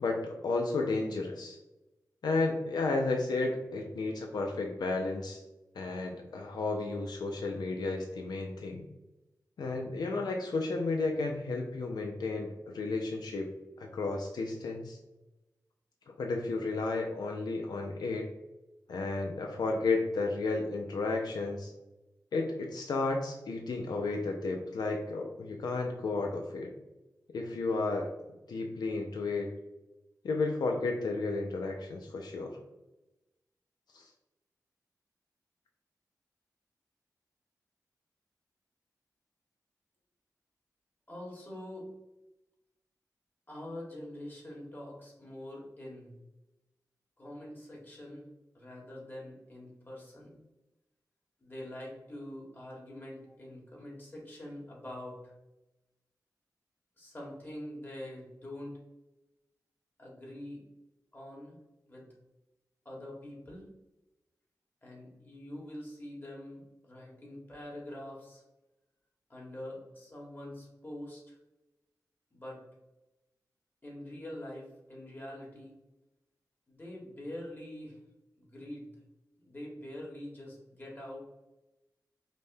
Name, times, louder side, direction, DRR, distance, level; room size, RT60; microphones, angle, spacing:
voice 1, 0.0-1.6 2.2-5.4 5.8-8.9 9.6-13.5 13.8-15.0 16.1-18.3 18.9-21.7 22.3-26.7 27.3-28.1 28.5-29.5 30.2-32.6 33.9-34.1, left 3 dB, 90° left, 2 dB, 0.4 m, -32 dB
voice 2, 41.1-41.9 43.5-46.1 47.2-48.3 48.5-50.3 51.4-55.3 57.0-58.8 60.0-60.6 61.1-61.6 61.9-62.1 62.8-63.7 64.8-68.4 69.3-71.4 72.3-72.6 73.8-75.8 76.7-78.0 78.4-79.0 79.4-81.2, left 1 dB, 30° left, -3 dB, 1.4 m, -45 dB
5.1 x 2.1 x 2.6 m, 1.0 s
wide cardioid pair, 75°, 7 cm